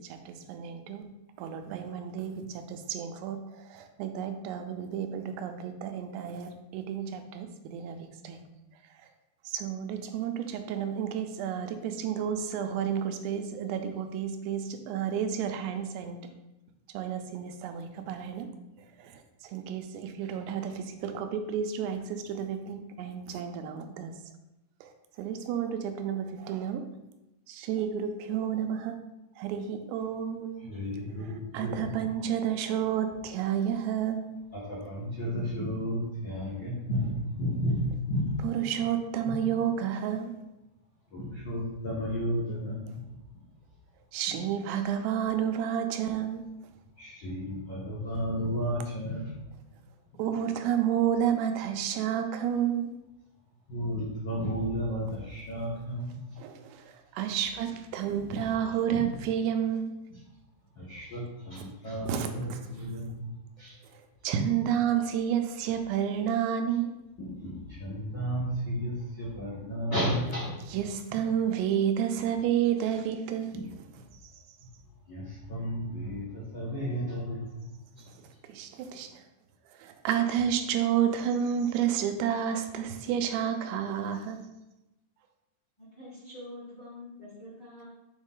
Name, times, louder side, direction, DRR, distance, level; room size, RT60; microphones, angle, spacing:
voice 1, 0.1-1.1 1.4-8.4 9.5-16.2 16.9-18.5 19.5-24.1 25.2-26.8 27.5-29.0 29.4-30.6 31.5-34.3 38.4-40.4 44.1-46.4 50.2-52.9 56.4-56.5 57.2-59.9 62.1-62.6 64.2-66.9 70.7-73.6 78.5-79.1 79.8-84.4, right 9 dB, 85° right, 6 dB, 2.7 m, -30 dB
voice 2, 30.6-32.1 34.5-38.3 38.8-38.9 39.2-39.4 41.1-43.0 44.3-44.4 47.0-49.4 53.7-56.2 57.3-57.4 57.9-58.4 58.9-59.1 60.1-60.2 60.7-63.3 63.6-63.7 67.2-70.6 73.5-73.7 75.1-77.6, equal, 85° left, -8 dB, 1.0 m, -33 dB
voice 3, 85.8-87.8, left 1 dB, 55° left, -9 dB, 1.2 m, -46 dB
7.0 x 4.0 x 3.7 m, 0.95 s
omnidirectional pair, 4.8 m